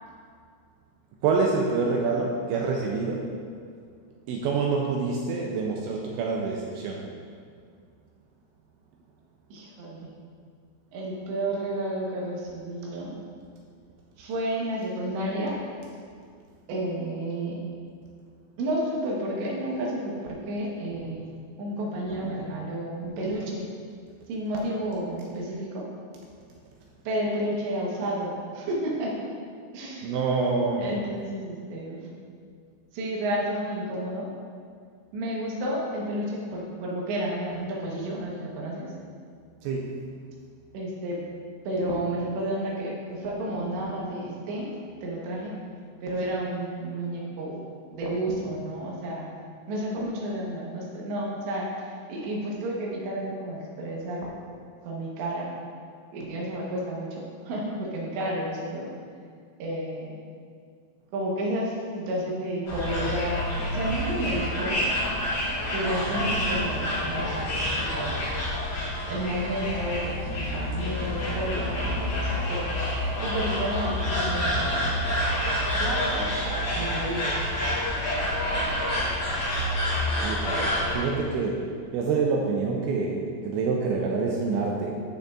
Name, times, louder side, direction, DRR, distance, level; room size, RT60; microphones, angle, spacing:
voice 1, 1.2-3.3 4.3-7.1 30.0-30.9 39.6-40.0 80.2-85.0, right 4 dB, 85° right, -1 dB, 2.6 m, -27 dB
voice 2, 9.5-10.1 10.9-13.2 14.2-15.6 16.7-17.6 18.6-21.3 21.6-23.6 24.3-25.8 27.1-29.1 29.7-30.1 30.8-32.1 32.9-34.3 35.1-38.9 40.7-41.2 41.6-44.7 45.0-45.5 46.0-47.6 47.9-54.3 54.8-55.5 56.1-58.9 59.6-60.2 61.1-63.4 63.7-64.8 65.7-68.4 69.1-72.7 73.2-74.9 75.4-77.4, right 1 dB, 70° right, -3 dB, 3.1 m, -31 dB
sound 1, 62.7-80.9, left 1 dB, 60° left, 1.6 m, -28 dB
11.5 x 6.5 x 2.4 m, 2.2 s
omnidirectional pair, 5.7 m